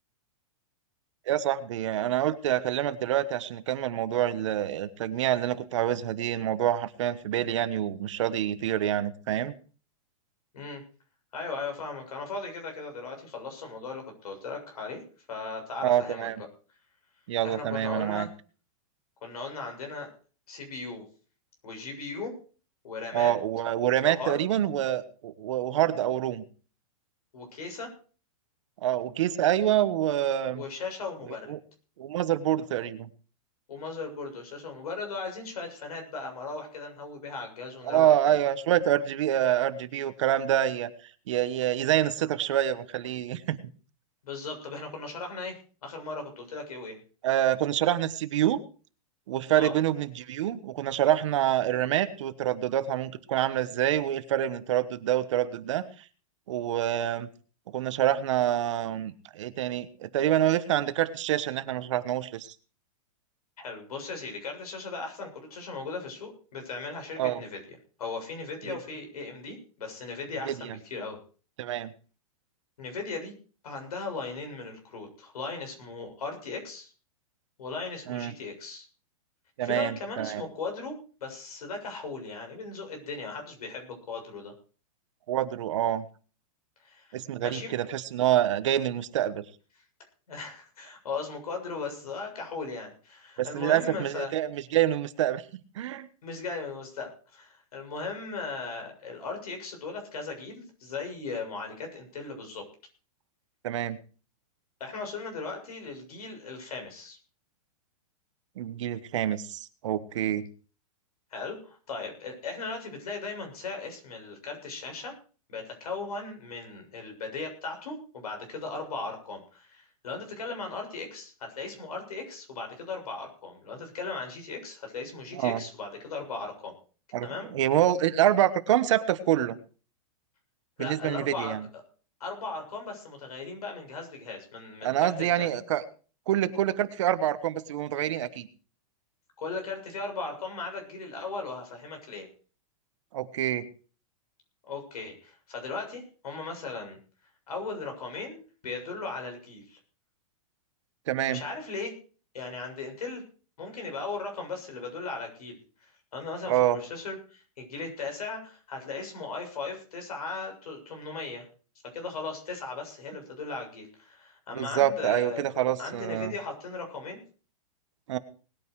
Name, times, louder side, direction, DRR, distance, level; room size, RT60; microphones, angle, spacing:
voice 1, 1.3-9.5 15.8-16.4 17.3-18.3 23.1-26.5 28.8-30.6 31.5-31.6 32.0-33.1 37.8-40.9 41.3-43.6 47.2-48.6 49.3-55.8 56.5-57.3 57.7-62.5 67.2-67.4 68.7-68.8 70.4-70.8 71.6-71.9 78.1-78.3 79.6-80.4 85.3-86.1 87.1-89.4 93.4-95.4 95.7-96.1 103.6-104.0 108.6-110.5 125.4-125.6 127.1-129.6 130.8-131.7 134.8-135.8 136.3-138.5 143.1-143.7 151.1-151.4 156.5-156.8 164.5-166.3 168.1-168.2, right 12 dB, 55° right, 13 dB, 1.3 m, -26 dB
voice 2, 11.3-15.0 15.3-16.3 17.4-18.3 19.2-20.1 20.5-21.0 21.6-22.3 22.8-23.3 24.1-24.4 27.3-27.9 30.5-31.6 33.7-38.4 44.2-47.0 49.6-49.7 63.6-67.6 68.0-71.2 72.8-73.3 73.6-76.9 77.6-78.8 79.6-81.0 81.2-84.5 86.8-87.8 90.3-94.3 96.2-102.7 104.8-107.2 111.3-115.1 115.5-126.8 127.2-127.5 130.8-131.6 132.2-135.5 139.4-142.3 144.7-147.0 147.5-149.8 151.3-151.9 152.3-153.2 153.6-161.5 161.9-165.5 165.8-167.2, left 4 dB, 90° left, 4 dB, 7.2 m, -37 dB
19.5 x 9.3 x 4.8 m, 0.39 s
supercardioid pair, 170°, 19 cm